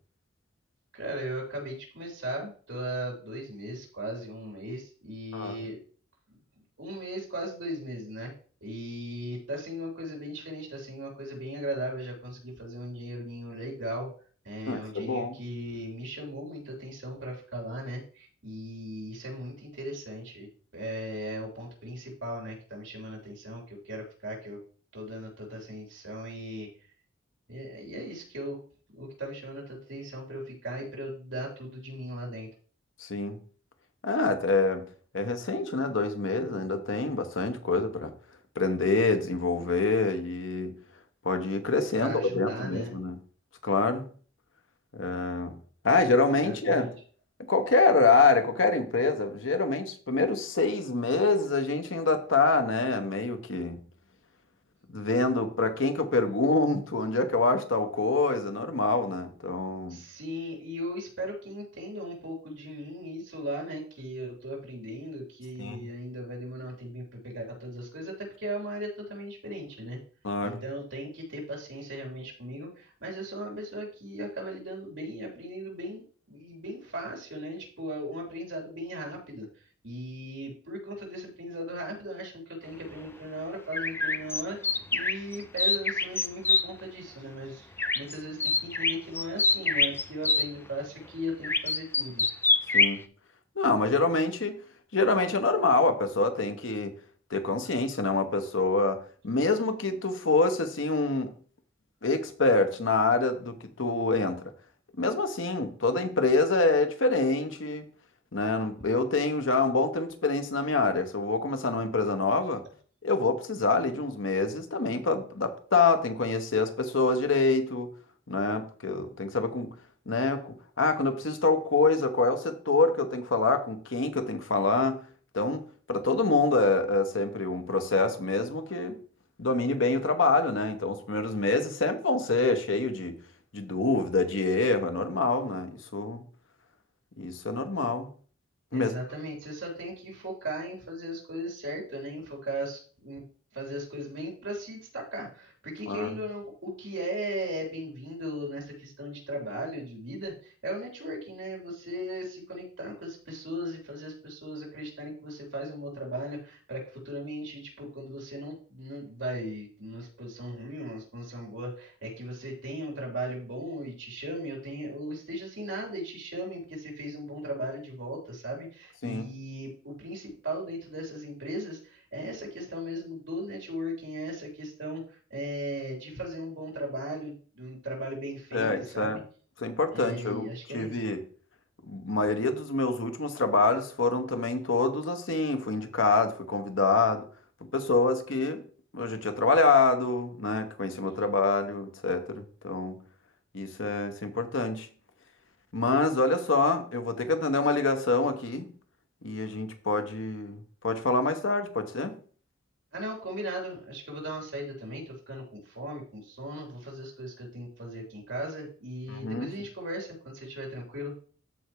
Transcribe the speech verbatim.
Cara, eu acabei de começar, tô há dois meses, quase um mês, Ah, e um mês, quase dois meses, né? E tá sendo uma coisa bem diferente, tá sendo uma coisa bem agradável, já consegui fazer um dinheirinho legal, ah, é um isso é dinheiro bom. que me chamou muita atenção para ficar lá, né? E isso é muito interessante. É, é o ponto principal, né, que tá me chamando a atenção, que eu quero ficar, que eu tô dando tanta atenção e e é e é isso que eu, o que tá me chamando tanta atenção pra eu ficar e pra eu dar tudo de mim lá dentro. Sim. Ah, é, é recente, né? Dois meses, ainda tem bastante coisa para aprender, desenvolver e pode ir crescendo Pra lá dentro ajudar, né? mesmo, né? Claro. Ah, geralmente é Exatamente. é qualquer área, qualquer empresa, geralmente os primeiros seis meses a gente ainda tá, né, meio que vendo para quem que eu pergunto, onde é que eu acho tal coisa, normal, né? Então, Sim, e eu espero que entendam um pouco de mim isso lá, né? Que eu tô aprendendo, que sim, ainda vai demorar um tempinho pra pegar todas as coisas, até porque é uma área totalmente diferente, né? claro. Então tem que ter paciência realmente comigo, mas eu sou uma pessoa que acaba lidando bem e aprendendo bem e bem fácil, né? Tipo, é um aprendizado bem rápido. E por conta desse aprendizado rápido, acham que eu tenho que aprender tudo na hora, fazem tudo na hora e pesam em cima de mim por conta disso, né? Mas muitas vezes tem que entender que não é assim, não é que eu aprendo fácil que eu tenho que fazer tudo. Sim. Não, mas geralmente, geralmente é normal, a pessoa tem que ter consciência, né? Uma pessoa, mesmo que tu fosse assim um expert na área do que tu entra, mesmo assim, toda empresa é diferente, né? Eu tenho já um bom tempo de experiência na minha área. Se eu vou começar numa empresa nova, eu vou precisar ali de uns meses também para adaptar, tem que conhecer as pessoas direito, né? Porque eu tenho que saber com né? Ah, quando eu preciso de tal coisa, qual é o setor que eu tenho que falar, com quem que eu tenho que falar. Então, para todo mundo é, é sempre um processo mesmo que domine bem o trabalho, né? Então, os primeiros meses sempre vão ser cheio de, de dúvida, de erro, é normal, né? Isso, isso é normal. Mesmo. Exatamente, você só tem que focar em fazer as coisas certas, né? Em focar as- em fazer as coisas bem para se destacar. Porque, querendo Claro. ou não, o que é bem-vindo nessa questão de trabalho, de vida, é o networking, né? Você se conectar com as pessoas e fazer as pessoas acreditarem que você faz um bom trabalho, para que futuramente, tipo, quando você não, não vai numa posição ruim, uma posição boa, é que você tenha um trabalho bom e te chame, ou tenha, ou esteja sem nada e te chamem porque você fez um bom trabalho de volta, sabe? Sim, E o principal dentro dessas empresas é essa questão mesmo do networking, é essa questão é, de fazer um bom trabalho, um trabalho bem é, feito, isso sabe? é, isso é importante. É, e Eu acho que é isso. tive, a maioria dos meus últimos trabalhos foram também todos assim, fui indicado, fui convidado por pessoas que eu já tinha trabalhado, né, que conheciam meu trabalho, etcétera. Então, isso é, isso é importante. Mas olha só, eu vou ter que atender uma ligação aqui e a gente pode, pode falar mais tarde, pode ser? Ah, não, combinado. Acho que eu vou dar uma saída também. Tô ficando com fome, com sono. Vou fazer as coisas que eu tenho que fazer aqui em casa. E depois a Uhum. gente conversa quando você estiver tranquilo.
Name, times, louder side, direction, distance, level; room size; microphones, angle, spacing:
voice 1, 0.9-5.8 6.8-8.3 8.6-14.1 14.4-24.6 24.9-26.7 27.5-28.6 28.9-32.5 42.0-42.9 46.4-46.9 59.9-70.0 70.4-79.5 79.8-84.6 84.9-87.7 88.0-92.3 138.7-143.2 143.5-175.0 175.3-179.2 179.9-181.0 202.9-211.2, equal, 75° right, 3.6 m, -37 dB
voice 2, 14.7-15.4 33.0-33.4 34.0-34.9 35.1-38.1 38.5-40.8 41.2-43.2 43.6-44.1 44.9-45.6 45.8-46.9 47.5-53.8 54.9-60.0 65.6-65.8 70.2-70.6 92.7-93.0 93.6-94.6 94.9-97.0 97.3-101.3 102.0-104.4 105.0-107.9 108.3-112.6 113.0-117.9 118.3-119.7 120.1-125.0 125.3-129.0 129.4-133.2 133.5-136.2 137.2-138.1 138.7-138.9 145.9-146.2 169.0-169.3 178.5-179.2 179.6-181.2 181.9-187.3 187.7-188.6 188.9-193.0 193.5-194.9 195.7-198.7 199.2-202.2 209.1-209.5, left 3 dB, 85° left, 1.1 m, -26 dB
sound 1, 83.7-86.6 87.8-88.1 88.4-90.5 91.4-93.0, left 3 dB, 10° left, 0.4 m, -25 dB
13.5 x 4.6 x 3.1 m
head